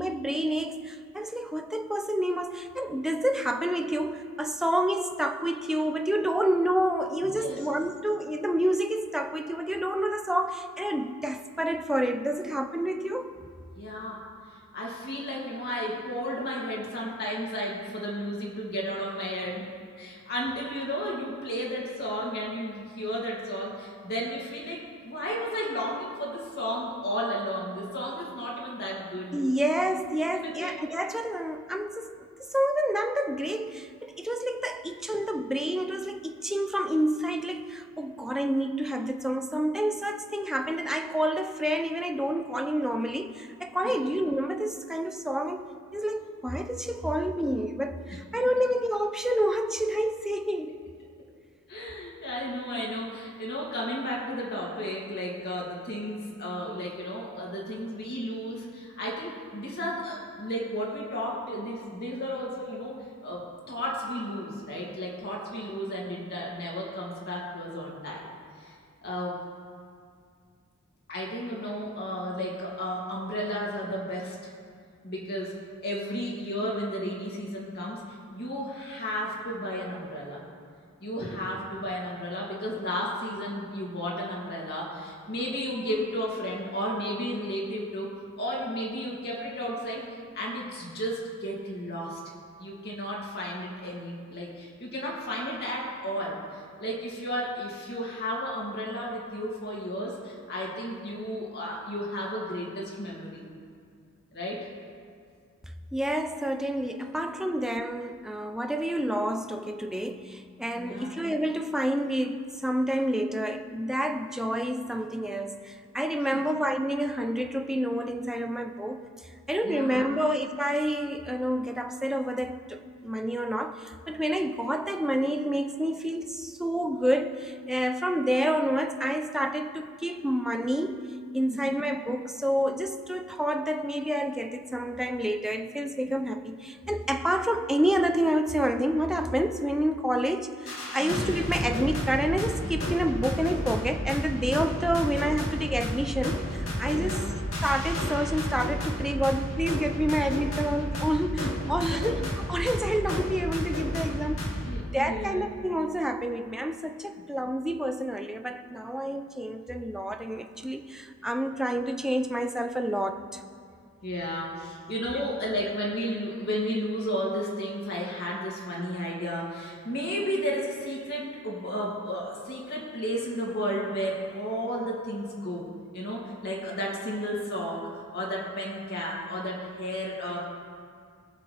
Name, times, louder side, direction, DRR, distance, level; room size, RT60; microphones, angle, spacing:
voice 1, 0.0-13.3 29.3-32.3 32.5-45.7 45.9-50.8 105.9-131.0 131.3-147.3 147.6-152.2 152.5-154.4 154.9-163.4, equal, ahead, 4 dB, 0.6 m, -29 dB
voice 2, 7.2-7.6 13.8-14.2 14.7-19.6 20.0-29.3 30.3-30.8 51.7-68.3 68.6-68.8 69.0-69.4 71.1-74.5 75.0-75.5 75.8-80.4 81.0-88.1 88.4-90.0 90.3-92.2 92.6-103.4 104.3-104.7 110.8-111.1 116.3-116.4 119.6-120.2 131.5-131.7 141.0-141.3 146.9-147.3 151.9-152.0 154.6-155.5 164.0-175.6 175.9-180.4, equal, 50° left, -3 dB, 2.6 m, -33 dB
sound 1, 140.7-154.8, equal, 70° left, 2.5 m, -31 dB
22.5 x 7.6 x 3.5 m, 2.2 s
head